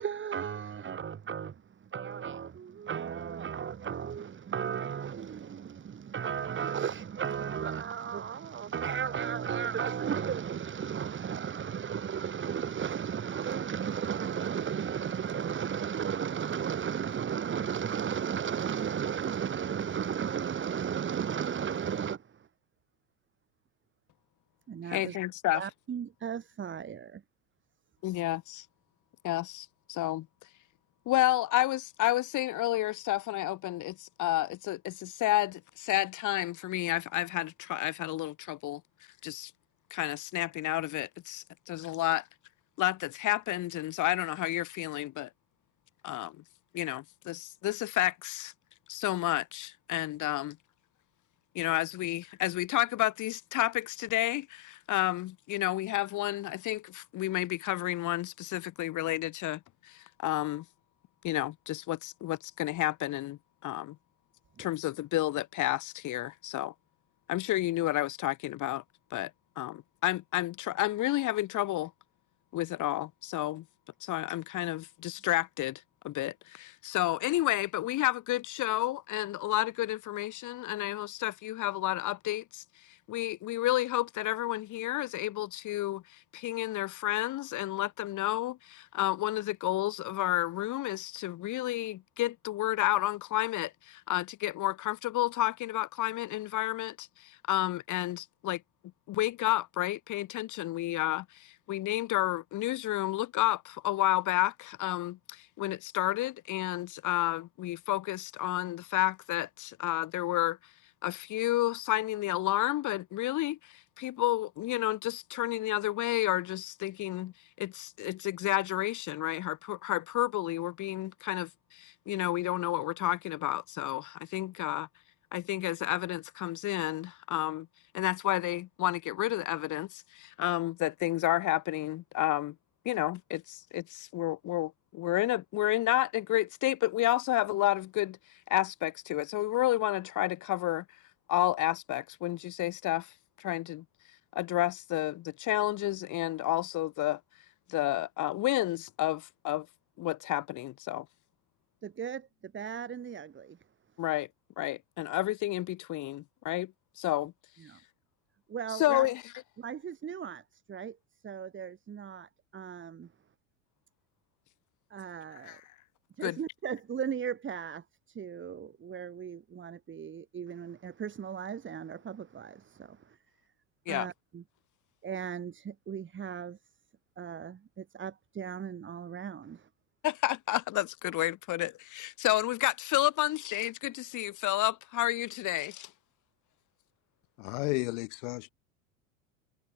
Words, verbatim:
Anything stuff. Of fire. Yes. Yes. So, well, I was I was saying earlier stuff when I opened. It's uh it's a it's a sad sad time for me. I've I've had a try I've had a little trouble just kind of snapping out of it. It's there's a lot lot that's happened, and so I don't know how you're feeling, but um you know this this affects so much, and um you know as we as we talk about these topics today. Um, you know, we have one, I think we may be covering one specifically related to, um, you know, just what's, what's going to happen in, um, terms of the bill that passed here. So I'm sure you knew what I was talking about, but, um, I'm, I'm, tr- I'm really having trouble with it all. So, so I'm kind of distracted a bit. So anyway, but we have a good show and a lot of good information. And I know, Steph, you have a lot of updates. We we really hope that everyone here is able to ping in their friends and let them know. Uh, one of the goals of our room is to really get the word out on climate, uh, to get more comfortable talking about climate and environment, um, and like wake up, right? Pay attention. We uh, we named our newsroom Look Up a while back um, when it started, and uh, we focused on the fact that uh, there were a few signing the alarm, but really people, you know, just turning the other way or just thinking it's it's exaggeration, right? Hyper, hyperbole. We're being kind of, you know, we don't know what we're talking about. So I think uh, I think as evidence comes in, um, and that's why they want to get rid of the evidence um, that things are happening. Um, you know, it's it's we're we're we're in a we're in not a great state, but we also have a lot of good aspects to it. So we really want to try to cover all aspects. Wouldn't you say, Steph? Trying to address the the challenges and also the the uh, wins of of what's happening. So the good, the bad, and the ugly. Right, right, and everything in between. Right. So yeah. Well, so life, life is nuanced, right? So there's not um, uh, just a linear path to where we want to be, even in our personal lives and our public lives. So, yeah. Um, and we have, uh, it's up, down, and all around. That's a good way to put it. So, and we've got Philip on stage. Good to see you, Philip. How are you today? Hi, Alexa.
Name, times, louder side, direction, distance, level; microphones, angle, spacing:
voice 1, 0.0-1.6 1.9-22.2 24.7-25.2 25.5-27.2 64.6-64.7 151.8-153.6 157.7-157.8 158.5-159.1 159.6-160.4 160.7-161.0 161.2-163.1 164.9-165.6 166.2-167.8 168.2-173.0 173.9-174.4 175.0-176.6 177.2-179.6, right 8 dB, 30° right, 3.6 m, -35 dB
voice 2, 24.8-25.7 28.0-28.7 29.2-30.3 31.1-38.8 39.2-39.5 39.9-42.3 42.8-45.3 46.0-46.4 46.7-48.5 48.9-50.6 51.5-60.7 61.2-64.0 64.6-66.7 67.3-68.8 69.1-69.3 69.6-71.9 72.5-73.7 74.0-98.6 99.1-110.7 111.0-124.9 125.3-127.7 127.9-132.6 132.8-140.8 141.3-143.8 144.3-147.2 147.7-149.7 150.0-151.1 154.0-154.3 154.6-157.3 158.7-159.3 165.4-165.7 166.2-166.4 173.9-174.1 180.0-185.9, left 15 dB, 45° left, 6.3 m, -31 dB
voice 3, 187.4-188.5, left 30 dB, 65° left, 3.5 m, -32 dB
hypercardioid pair, 85°, 40 cm